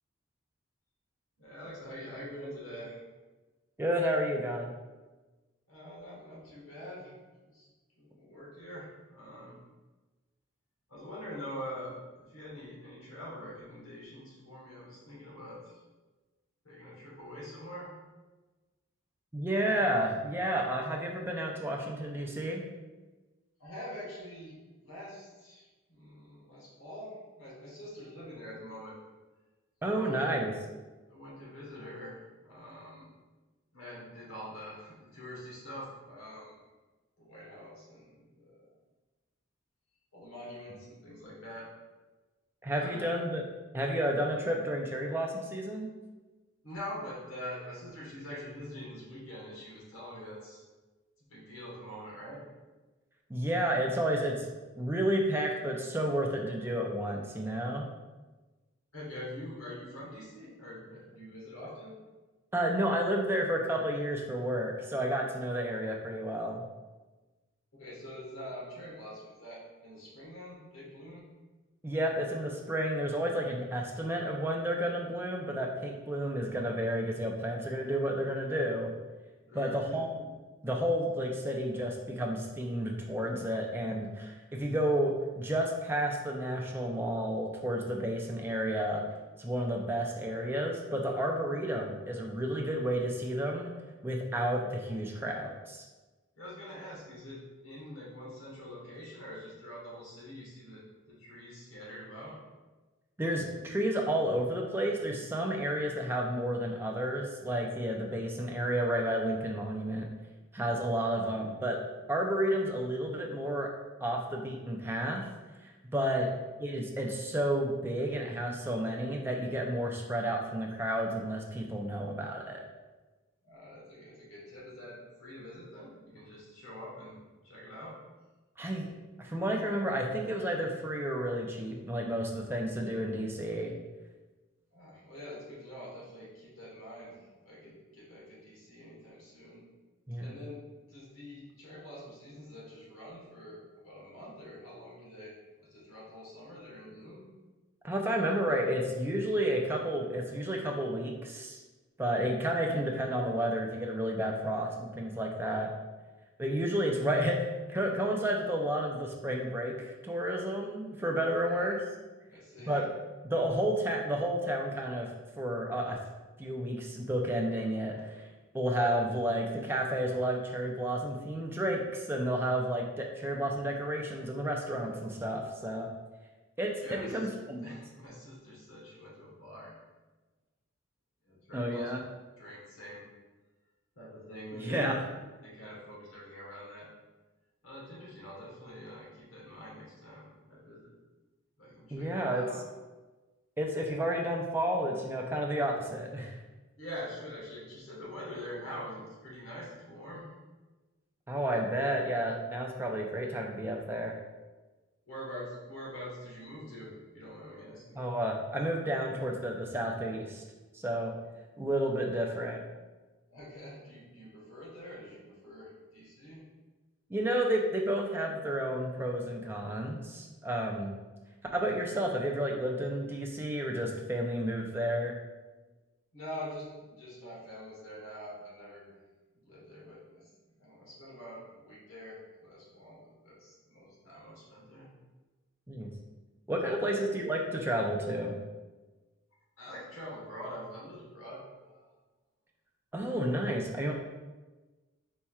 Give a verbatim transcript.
Hey Alex, how you how you doing today? Good. How are you doing? Uh, not not too bad. Just doing work here. Um, I was wondering though, uh, if you had any any travel recommendations for me. I was thinking about taking a trip away somewhere. Yeah, yeah. Uh, have you ever been out to Washington, D C? I have actually last mm, last fall. My my sister's living there at the moment, Oh, so nice. I went to visit her. Um, and did all the the touristy stuff, um, the White House and the, all the monuments and things like that. Have you Uh, done the, have you uh, done a trip during cherry blossom season? No, but uh, my sister, she's actually visiting this weekend, and she was telling me that's it's a big deal at the moment, right? Yeah, it's always it's really packed, but so worth it to do it once, you know? Have have you are you from D C or do you visit often? Uh, no, I lived there for a couple of years for work, so I got to know the area pretty well. Okay, so is um, cherry blossom, is that in the spring then? They bloom? Yep, it's in the spring. There's always like an estimate of when they're gonna bloom, but that pink bloom is gonna vary because you know plants are gonna do what they're gonna do. But the Right. whole the whole like city just becomes themed towards it. And if you go just past the National Mall towards the Basin area, it's one of the best areas. But the Arboretum is a really good way to see them without the huge crowds. Yeah, I was gonna ask, is it in like one central location, or is it just throughout the whole city? You see the the trees scattered about? There's trees all over the place. There's some areas that have more than others, like the the Basin area right by Lincoln Monument has a lot of them. But Arboretum's a little bit more off the beaten path, but Right. it's it's so big and it has so many that you get more spread out from the crowds and less people know about it. Uh, that's a that's a good tip. Is that free to visit then? You can just show up and check it out. I From what I can remember, I think it was either free or really cheap, like most of the things to do in D C. Ah, well, yeah, that's good to know. I'll definitely keep that in mind if I could get back to D C anytime soon. Yeah. And then does the cherry blossom seasons that just run for about a month, or how long do they, is it throughout the whole summer they're in bloom? Uh, If I remember right, it's usually a couple. It's usually a couple weeks, but it kind of can depend on the weather if you get a really bad frost and things like that. But usually it's right it co- coincides with a lot of the spring break tourism, for better or Right. worse. I see. But the whole town, the whole town, kind of for a, a few weeks, bookending it, will have like the cafes will have cherry blossom themed drinks, and they'll have like de- cherry blossom decorations in the restaurants and stuff. So it's Yeah, it my becomes sister fun. my sister said she went to a bar, yeah, cherry Oh yeah. blossom drink, same type of thing, and they Yeah. they kind of focused everything around that. Oh, that's interesting. I'll definitely uh, keep that in mind next time I visit, if I can check it all Yeah, out. it's it's if you've already done fall, it's you know kind of the opposite. Yeah, I should actually. She said the weather there now is it's pretty nice. It's warm. Oh, I bet. Yeah, now's probably a great time to be up there. Whereabouts whereabouts did you move to, if you don't mind me asking? Oh, uh, I moved down towards the the southeast, so a little bit different. Okay. Do you do you prefer it there, or did you prefer D C? You know, they they both have their own pros and cons. Um, how about yourself? Have you ever like lived in D C or just family moved there? No, just just my family's there now. I've, I've never lived there, but I, s- I don't know. I spent about a week there last fall, but that's the most time I've spent there. Nice. What kind of places do you like to travel to? I like to travel abroad. I've, I've lived abroad. Uh, Oh, nice. I don't.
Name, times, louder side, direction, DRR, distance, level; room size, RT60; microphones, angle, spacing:
voice 1, 1.4-3.0 5.7-7.1 7.4-7.7 8.0-9.6 10.9-11.9 12.2-15.8 16.6-17.9 23.6-24.6 24.8-28.9 29.9-30.3 31.1-33.1 33.7-36.5 37.2-38.7 40.1-41.6 42.7-43.0 46.6-50.6 51.3-52.4 58.9-61.9 67.7-71.2 79.5-80.0 96.4-100.8 101.1-102.4 116.1-116.3 123.4-127.2 127.4-128.0 134.7-137.2 137.4-139.6 140.2-140.6 140.9-145.3 145.6-147.2 161.4-161.8 162.2-162.8 176.8-177.3 177.6-179.8 181.2-182.0 182.4-183.0 184.0-184.9 185.4-186.9 187.6-190.9 191.6-192.6 196.8-200.3 205.1-208.1 213.3-216.5 226.1-228.9 229.3-230.3 230.6-234.9 236.6-237.0 239.6-241.9, equal, 90° left, -5 dB, 1.3 m, -45 dB
voice 2, 3.8-4.7 19.3-22.6 29.8-30.5 42.6-43.4 43.7-45.9 53.3-54.5 54.8-57.9 62.5-66.6 71.8-78.9 79.5-80.2 80.6-89.0 89.4-93.7 94.0-95.8 103.2-110.1 110.5-111.8 112.1-113.7 114.0-115.3 115.9-116.3 116.6-122.6 128.6-128.9 129.2-133.7 140.1-140.4 147.8-151.6 152.0-155.7 156.4-161.8 162.7-162.8 163.2-165.1 165.4-166.0 166.4-168.3 168.5-175.9 176.6-177.6 181.5-182.0 184.6-185.0 191.9-192.4 193.6-196.4 201.3-204.1 208.0-210.4 210.7-211.1 211.6-212.6 217.1-220.9 221.5-225.1 235.7-235.9 236.5-238.4 242.9-243.9, equal, 10° right, 0 dB, 0.4 m, -31 dB
4.4 x 4.2 x 2.3 m, 1.2 s
head